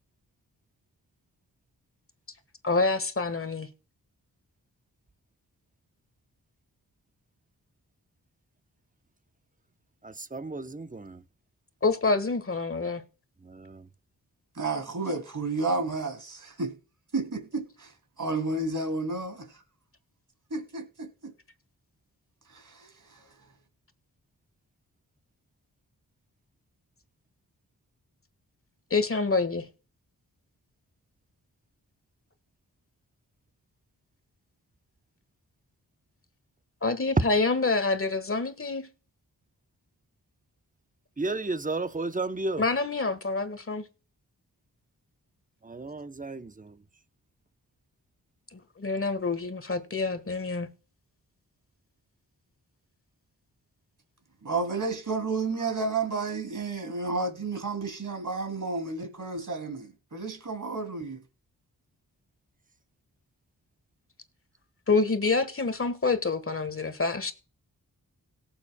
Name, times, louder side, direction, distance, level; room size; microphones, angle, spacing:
voice 1, 2.6-3.7 11.8-13.0 28.9-29.7 36.8-38.9 42.6-43.8 48.5-50.7 64.9-67.3, left 3 dB, 35° left, 1.4 m, -27 dB
voice 2, 10.0-11.2 41.2-42.6 45.7-46.5, right 2 dB, 20° right, 0.8 m, -32 dB
voice 3, 14.5-16.8 17.1-17.9 18.2-19.6 20.5-21.3 22.5-23.3 54.4-61.2, right 3 dB, 50° right, 2.7 m, -31 dB
18.0 x 7.1 x 2.2 m
cardioid pair, 45°, 38 cm